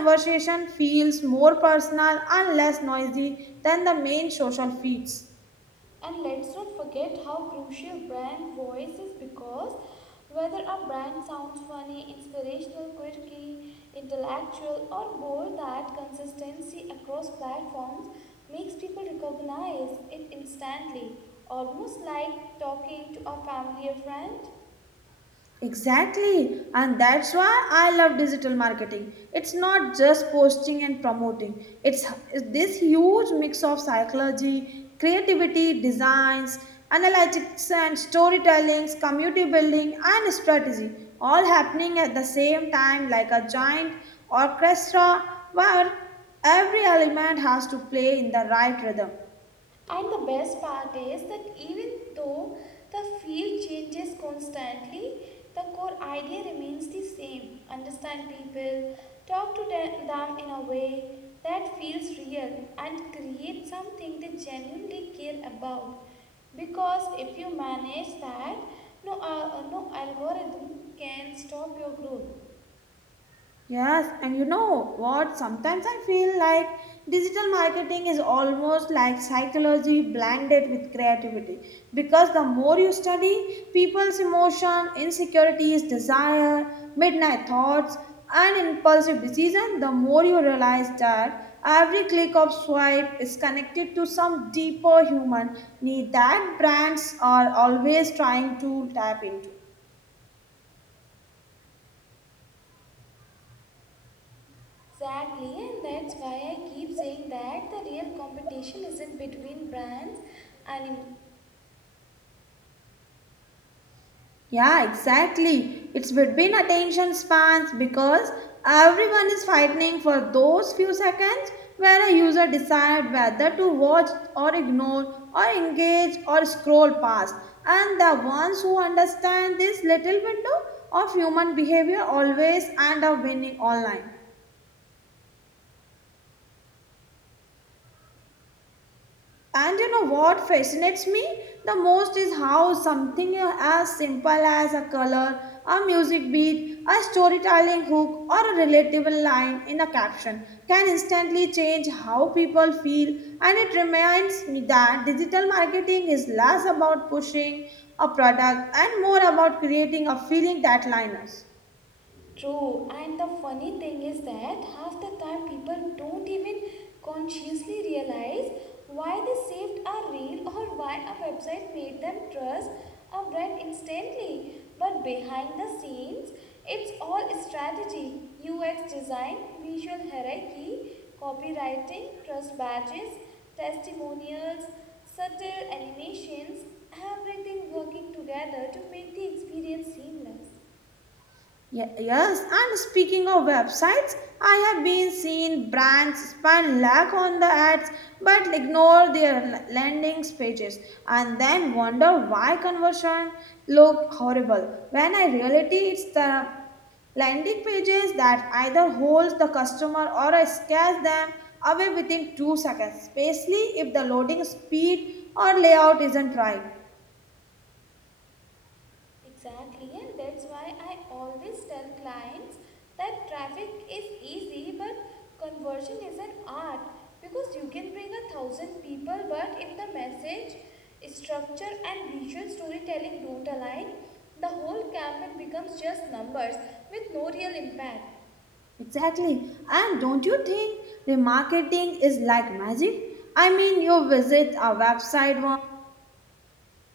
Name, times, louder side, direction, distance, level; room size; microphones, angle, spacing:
voice 1, 0.0-3.4 3.6-5.2 25.6-31.6 31.8-36.6 36.9-40.9 41.2-46.0 46.4-49.1 73.7-76.8 77.1-88.0 88.3-99.4 114.5-127.4 127.6-130.7 130.9-134.1 139.5-150.4 150.7-153.1 153.4-161.4 187.7-187.8 191.7-194.1 194.4-206.6 207.2-211.3 211.6-215.1 215.4-216.7 238.9-240.8 241.1-243.0 243.4-245.6, right 2 dB, 20° right, 2.3 m, -21 dB
voice 2, 6.0-21.1 21.5-22.3 22.6-24.4 49.9-61.0 61.4-65.9 66.5-72.4 105.0-111.0 162.1-178.1 178.4-183.1 183.6-184.6 185.2-186.6 186.9-190.4 219.4-222.5 223.0-225.0 225.4-226.8 227.2-233.9 234.4-238.0, right 1 dB, 5° right, 6.4 m, -35 dB
30.0 x 23.5 x 7.7 m
head